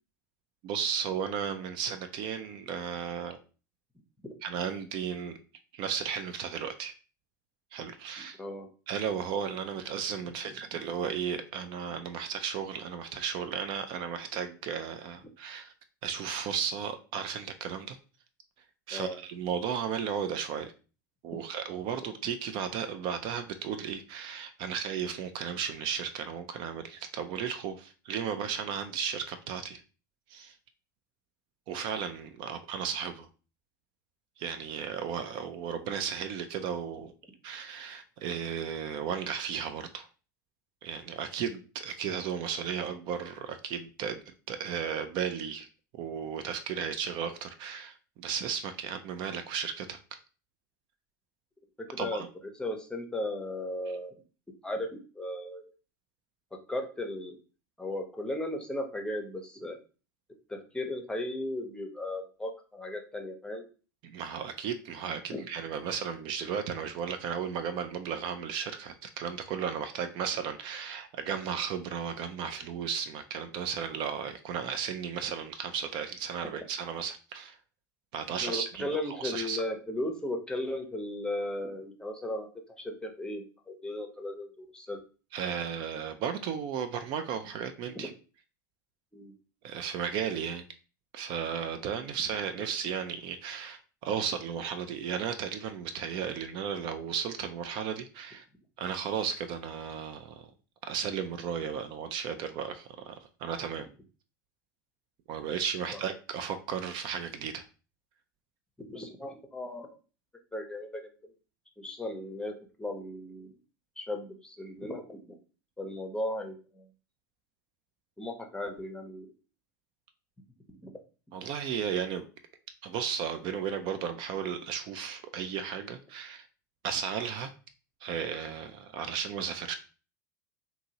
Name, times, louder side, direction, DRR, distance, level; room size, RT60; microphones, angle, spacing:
voice 1, 0.6-3.4 4.4-5.4 5.7-6.9 7.7-8.4 8.9-15.7 16.0-18.0 18.9-20.7 21.2-29.8 30.3-30.5 31.7-33.3 34.4-37.1 37.4-40.1 40.8-44.2 44.5-45.7 45.9-50.0 52.0-52.3 64.0-77.6 78.1-79.6 85.3-88.1 89.6-90.6 91.1-98.4 98.8-100.5 100.9-103.9 105.3-107.6 121.3-122.2 122.8-126.5 126.8-127.5 128.0-129.7, right 7 dB, 50° right, 9 dB, 0.4 m, -34 dB
voice 2, 8.2-8.7 18.9-19.2 51.8-52.2 52.6-54.2 54.6-55.7 56.7-57.4 57.8-59.8 60.5-63.7 65.3-65.4 78.4-82.5 82.8-85.0 87.9-88.1 89.1-89.4 105.9-106.1 108.9-109.9 110.5-111.3 111.8-113.5 114.0-115.4 115.8-116.9 118.2-119.3 120.8-120.9, left 1 dB, 10° left, 3 dB, 0.7 m, -36 dB
2.7 x 2.7 x 2.8 m, 0.35 s
hypercardioid pair, 95°, 11 cm